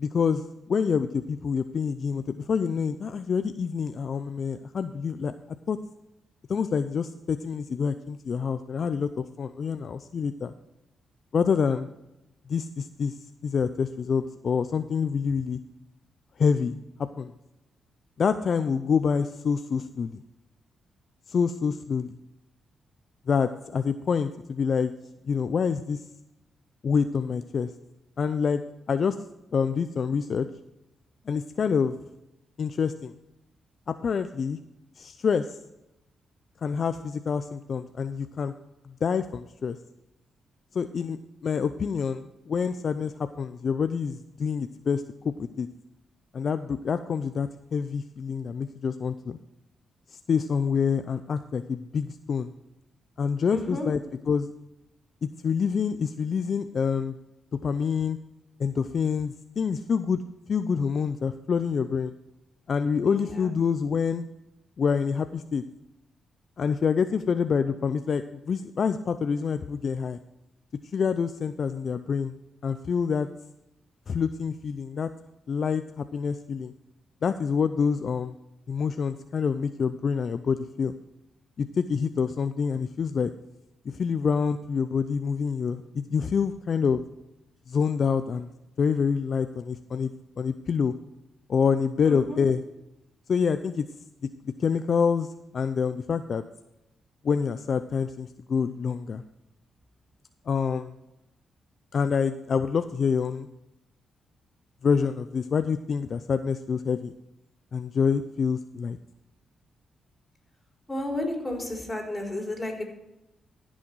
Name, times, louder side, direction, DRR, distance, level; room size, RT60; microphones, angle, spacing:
voice 1, 0.0-5.3 5.7-5.8 6.5-10.5 11.3-11.9 12.5-13.2 13.4-15.6 16.4-16.8 17.2-17.3 18.2-20.2 21.3-22.2 23.3-24.9 25.3-26.0 26.8-27.7 28.2-28.6 28.9-29.2 29.5-30.5 31.3-32.0 32.6-33.1 33.9-34.6 35.0-35.6 36.6-38.5 39.0-39.8 40.7-45.7 46.3-49.4 50.3-52.5 53.2-54.0 54.3-54.5 55.2-57.2 57.6-58.2 58.6-60.2 60.5-62.1 62.7-64.2 64.8-65.6 66.6-70.2 70.9-72.3 72.6-73.3 74.1-75.1 75.5-76.7 77.2-78.3 78.7-80.9 81.6-83.3 83.9-87.0 87.7-88.5 88.8-90.1 90.4-90.9 91.5-92.6 93.3-93.9 94.6-95.3 95.5-96.4 97.2-99.2 100.5-100.9 101.9-103.5 104.8-107.1 107.7-109.0, left 6 dB, 60° left, 11 dB, 0.4 m, -27 dB
voice 2, 53.5-53.9 63.1-63.5 92.0-92.4 110.9-112.8, left 1 dB, 20° left, 0 dB, 4.4 m, -32 dB
14.0 x 6.3 x 4.6 m, 0.90 s
cardioid pair, 65°, 0 cm